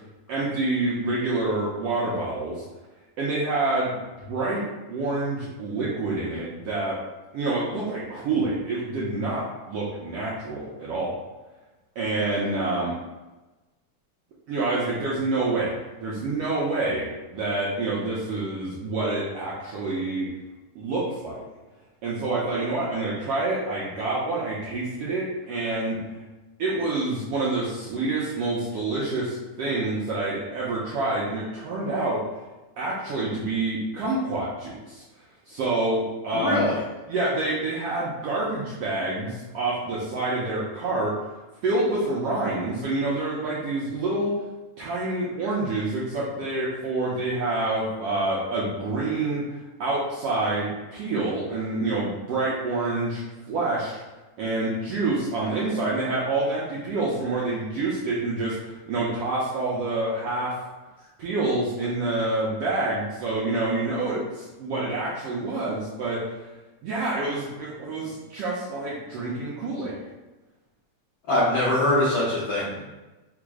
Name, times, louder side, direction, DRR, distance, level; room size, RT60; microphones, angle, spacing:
voice 1, 0.3-2.6 3.2-3.9 4.3-7.0 7.3-11.1 12.0-12.9 14.5-15.7 16.0-20.3 20.7-21.4 22.0-26.2 26.6-32.3 32.8-35.0 35.5-36.6 37.1-41.1 41.6-44.4 44.8-49.4 49.8-53.2 53.5-54.0 54.4-60.5 61.2-66.4 66.8-70.0, right 2 dB, 75° right, -7 dB, 1.4 m, -27 dB
voice 2, 36.3-36.8 71.3-72.8, left 1 dB, 85° left, -7 dB, 1.0 m, -23 dB
4.8 x 2.1 x 4.6 m, 1.1 s
omnidirectional pair, 3.5 m